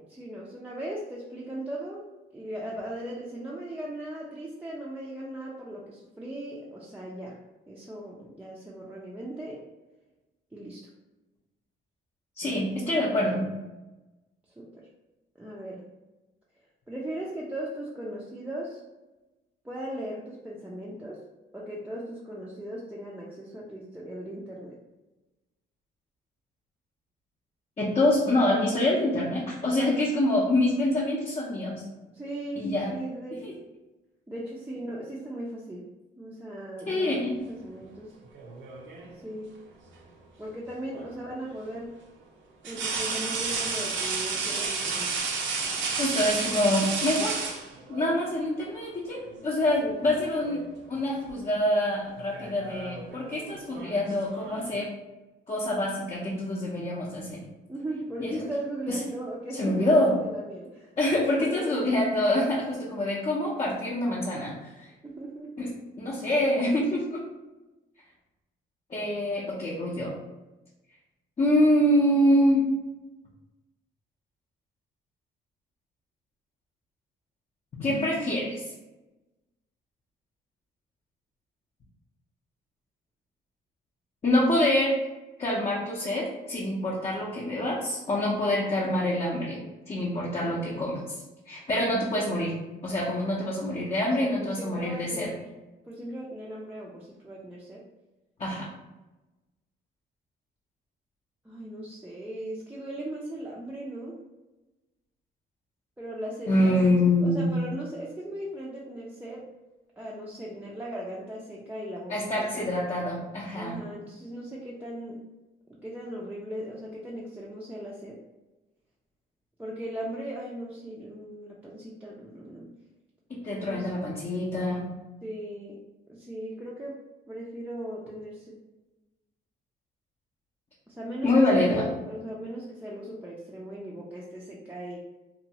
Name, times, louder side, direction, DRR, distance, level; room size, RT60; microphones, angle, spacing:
voice 1, 0.1-2.1 2.3-7.4 7.7-9.6 10.5-10.9 14.5-14.7 15.4-15.9 16.9-18.8 19.6-21.2 21.5-24.7 32.1-33.4 34.3-35.9 36.2-38.2 39.1-39.5 40.4-41.9 42.6-45.1 49.8-50.0 57.7-61.9 65.0-65.7 94.0-95.5 95.9-97.8 101.4-104.2 106.0-109.4 110.0-112.7 113.5-115.2 115.7-118.2 119.6-122.7 123.5-123.9 125.2-125.7 126.1-127.0 127.3-128.5 130.9-135.0, right 1 dB, 10° right, -6 dB, 0.4 m, -38 dB
voice 2, 12.4-13.5 27.8-31.8 32.6-32.9 36.9-37.4 46.0-47.4 47.9-50.6 50.9-54.9 55.5-57.4 58.2-58.4 58.9-59.0 59.5-60.2 61.0-64.9 65.6-65.7 66.0-67.2 68.9-70.1 71.4-72.7 77.8-78.6 84.2-84.9 85.4-89.6 89.9-91.0 91.5-92.5 92.8-95.3 98.4-98.7 106.5-107.6 112.1-113.8 123.4-124.9 131.2-131.9, left 1 dB, 30° left, -5 dB, 0.6 m, -25 dB
sound 1, 38.3-39.2 41.0-41.1 42.6-48.1 49.3-49.5 49.9-50.7 50.9-51.3 52.2-54.8, right 4 dB, 75° right, 0.6 m, -32 dB
2.8 x 2.2 x 2.8 m, 1.1 s
cardioid pair, 90°, 20 cm